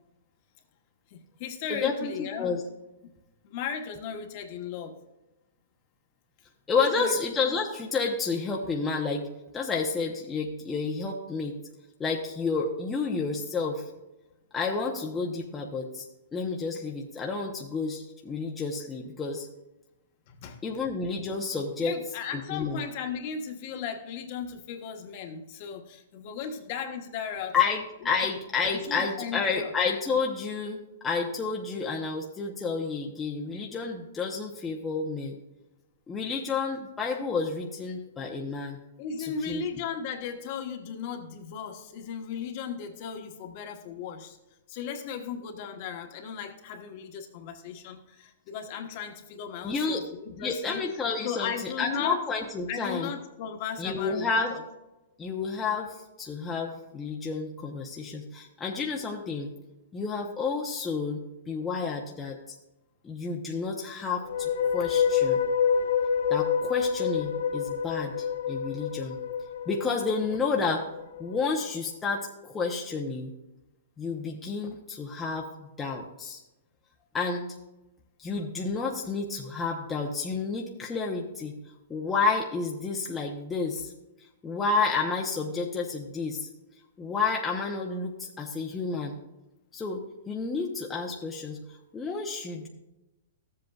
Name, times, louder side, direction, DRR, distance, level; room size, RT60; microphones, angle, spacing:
voice 1, 1.1-2.6 3.4-5.0 6.9-7.2 20.3-20.8 21.8-27.5 28.7-29.7 39.0-44.4 44.7-50.8 51.2-52.2 52.7-54.6, left 7 dB, 40° left, 4 dB, 1.1 m, -36 dB
voice 2, 1.7-2.6 6.7-9.3 9.5-11.5 12.0-13.8 14.5-16.1 16.3-19.5 20.6-22.0 22.3-22.8 27.5-35.4 36.1-38.8 39.2-39.6 49.6-50.0 50.4-53.1 53.8-54.5 55.2-59.5 59.9-62.4 63.0-65.4 66.3-69.2 69.7-70.8 71.2-73.3 74.0-76.4 77.1-77.4 78.2-81.6 81.9-83.9 84.4-86.5 87.0-89.2 89.7-90.0 90.3-91.6 91.9-92.7, left 4 dB, 10° left, -1 dB, 0.7 m, -30 dB
sound 1, 64.2-71.5, left 7 dB, 75° left, 0.9 m, -28 dB
13.5 x 7.7 x 2.3 m, 1.0 s
hypercardioid pair, 160°, 0 cm